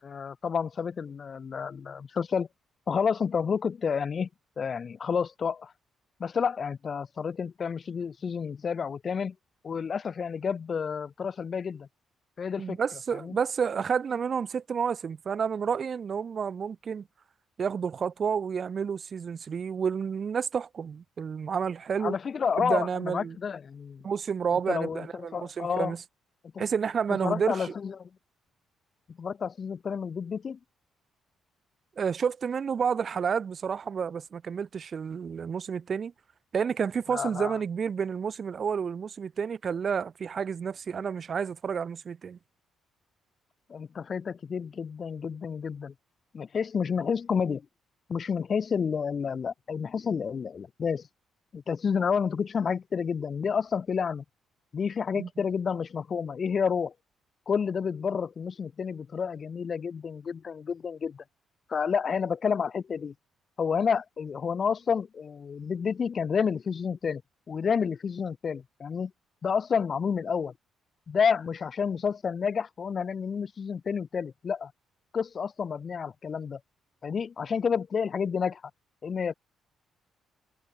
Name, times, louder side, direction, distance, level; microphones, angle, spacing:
voice 1, 0.0-2.5 2.9-4.3 4.6-5.7 6.2-9.3 9.6-11.9 12.4-12.8 13.2-13.4 22.0-24.1 24.7-25.9 26.5-26.6 27.2-28.1 29.1-30.6 37.1-37.6 43.7-45.9 46.3-47.7 48.1-51.1 51.5-54.2 54.7-56.9 57.5-61.2 61.7-63.1 63.6-67.2 67.5-69.1 69.4-70.5 71.1-74.7 75.1-76.6 77.0-78.6 79.0-79.3, left 6 dB, 45° left, 6.9 m, -30 dB
voice 2, 12.6-17.1 17.6-22.2 22.6-23.4 24.0-26.0 26.6-27.7 32.0-36.1 36.5-42.4 55.2-55.3, right 6 dB, 45° right, 5.3 m, -30 dB
cardioid pair, 90°, 0 cm